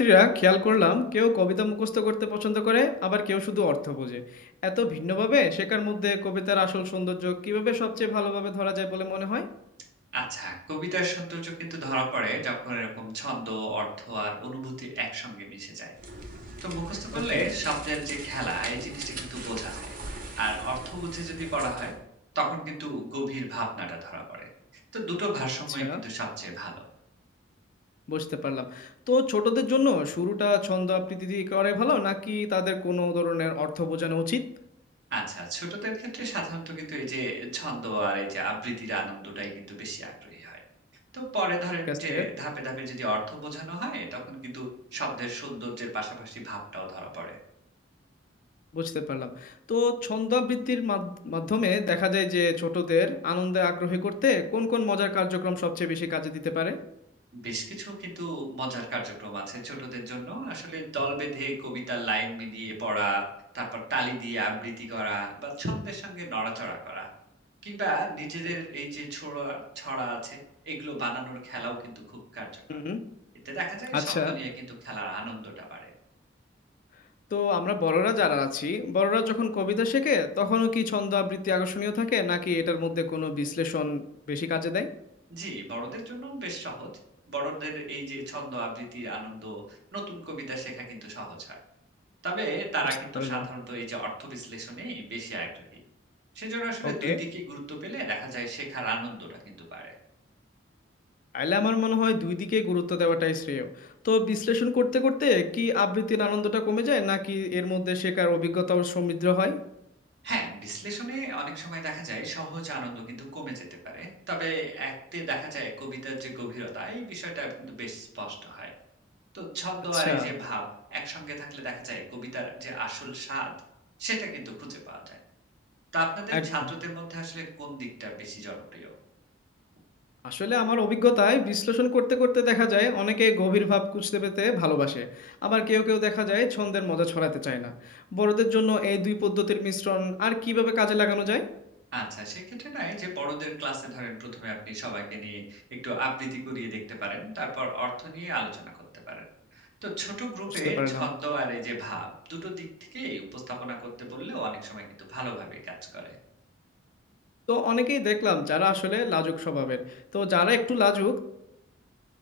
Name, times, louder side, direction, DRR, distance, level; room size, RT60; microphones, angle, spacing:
voice 1, 0.0-4.2 4.6-9.5 17.1-17.5 25.8-26.0 28.1-34.4 41.9-42.3 48.7-56.8 72.7-73.0 73.9-74.4 77.3-84.9 93.2-93.4 96.8-97.2 101.3-103.7 104.0-109.6 119.9-120.3 126.3-126.4 130.2-141.4 150.8-151.1 157.5-159.8 160.1-161.2, left 5 dB, 45° left, 10 dB, 0.3 m, -25 dB
voice 2, 10.1-15.9 16.6-19.9 20.4-21.9 22.3-24.5 24.9-26.8 35.1-40.6 41.1-47.4 57.3-63.3 63.5-67.1 67.6-70.4 70.6-72.6 73.4-75.9 85.3-86.9 87.3-91.6 92.2-95.8 96.3-100.0 110.2-118.7 119.3-120.7 120.9-123.5 124.0-125.2 125.9-128.9 141.9-148.7 149.1-149.2 149.5-152.7 152.9-156.2, right 2 dB, 65° right, 0 dB, 1.0 m, -34 dB
sound 1, 15.9-22.0, right 2 dB, 50° right, 0.7 m, -41 dB
4.1 x 3.8 x 3.1 m, 0.80 s
head